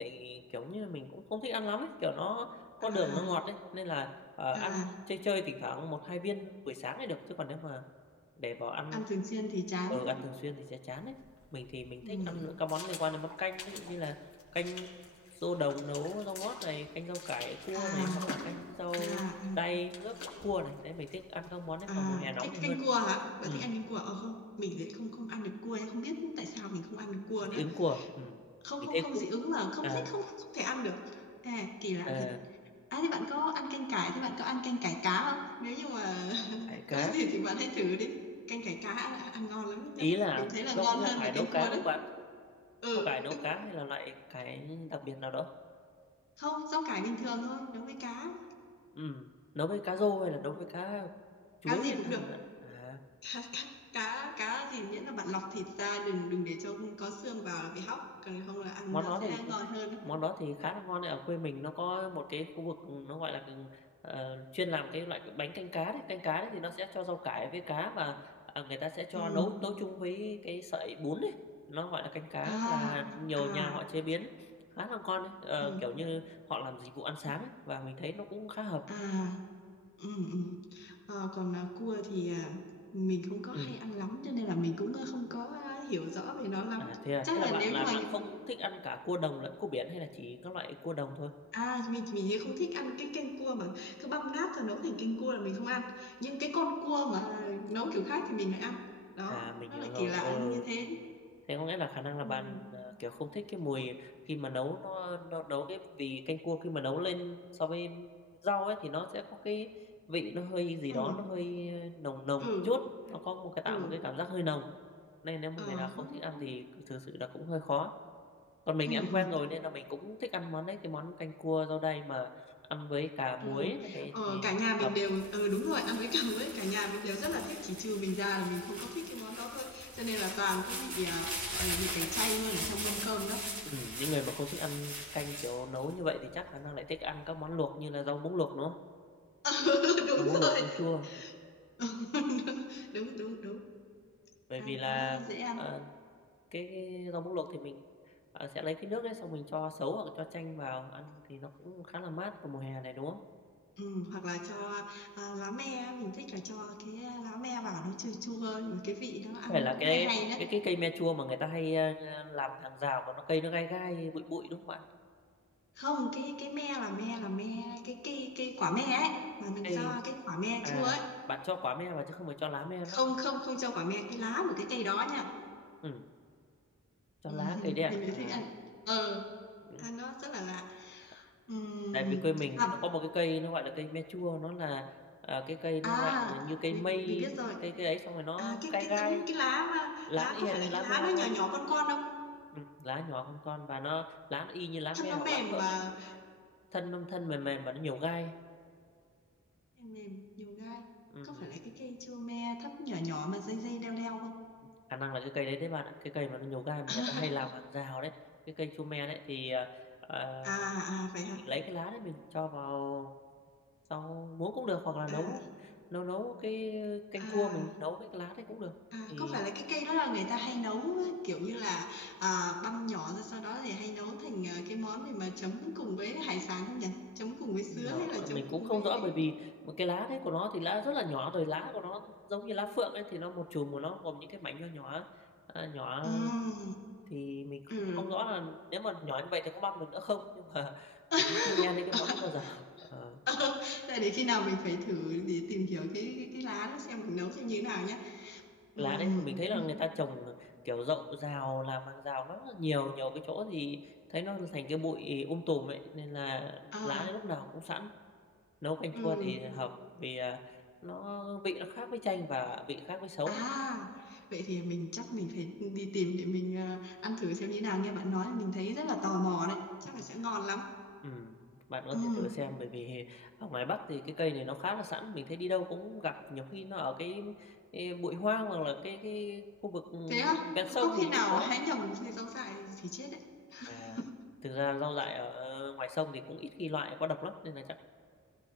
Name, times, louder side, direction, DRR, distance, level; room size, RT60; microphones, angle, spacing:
voice 1, 0.0-2.5 2.8-4.1 4.4-7.8 8.4-9.0 9.9-11.2 11.5-14.1 14.5-14.9 15.4-19.2 19.6-20.1 20.4-22.8 23.4-23.7 27.5-28.4 28.9-29.0 29.8-30.1 32.1-32.4 36.7-37.1 40.0-40.5 40.7-42.0 42.9-45.5 48.9-49.3 49.5-51.1 51.6-52.4 52.6-53.0 58.9-59.5 60.0-63.7 64.0-68.1 68.6-71.3 71.7-74.3 74.7-78.8 83.5-83.7 86.8-91.3 99.3-100.7 101.5-108.1 108.4-109.7 110.1-112.8 113.1-114.7 115.2-117.9 118.7-122.3 122.7-124.5 124.8-124.9 133.7-138.8 140.1-140.5 140.8-141.0 144.5-145.2 145.6-145.9 146.5-147.8 148.4-153.2 159.5-160.1 160.5-164.8 169.6-170.0 170.6-170.9 171.3-173.0 175.8-176.0 177.2-178.4 179.7-179.9 181.9-184.8 185.3-189.3 190.1-191.3 192.5-194.0 194.3-195.8 196.7-198.3 201.1-201.5 204.9-208.1 208.6-209.7 210.1-210.7 211.5-213.1 213.9-218.7 219.1-219.4 227.7-232.0 232.3-235.0 235.5-236.3 237.1-237.6 238.0-241.0 241.3-242.6 242.9-243.2 248.8-257.9 258.6-259.7 260.0-260.6 260.8-263.4 270.0-270.1 271.0-281.5 283.7-284.0 284.4-287.8, left 4 dB, 30° left, 8 dB, 0.4 m, -37 dB
voice 2, 2.8-3.3 4.5-4.9 8.9-10.1 12.0-12.4 17.7-18.2 19.0-19.6 21.9-27.6 28.6-30.2 30.5-32.3 32.9-38.2 38.5-40.1 40.4-41.8 42.8-43.4 46.4-48.4 51.7-52.3 53.2-60.0 69.1-69.5 72.4-73.8 75.6-75.8 78.9-79.5 80.0-82.6 82.9-87.0 87.2-88.2 91.5-98.8 99.1-101.0 102.2-102.6 110.9-111.2 112.4-112.7 113.7-113.9 115.6-116.5 118.8-119.3 123.4-133.4 139.4-141.3 141.8-143.6 144.6-145.7 153.8-160.4 165.8-171.1 172.9-175.3 177.3-178.5 178.9-179.4 179.8-182.3 182.6-182.8 185.8-186.4 186.7-187.6 188.4-192.1 194.9-196.2 199.8-200.8 201.2-204.4 206.9-207.3 210.4-211.5 215.1-215.4 217.2-217.7 218.9-229.2 236.0-236.7 237.7-238.1 241.1-242.5 243.3-248.4 248.8-249.2 249.5-249.7 256.7-257.1 258.9-259.4 263.3-269.6 269.8-270.7 271.9-272.3 280.1-280.4 280.8-283.2 283.5-284.1, left 3 dB, 45° left, 3 dB, 0.9 m, -36 dB
sound 1, 10.9-21.9, left 4 dB, 70° left, 1.4 m, -48 dB
sound 2, 125.1-136.4 137.0-137.5, right 1 dB, 35° right, 2.3 m, -40 dB
18.0 x 14.0 x 2.6 m, 2.2 s
head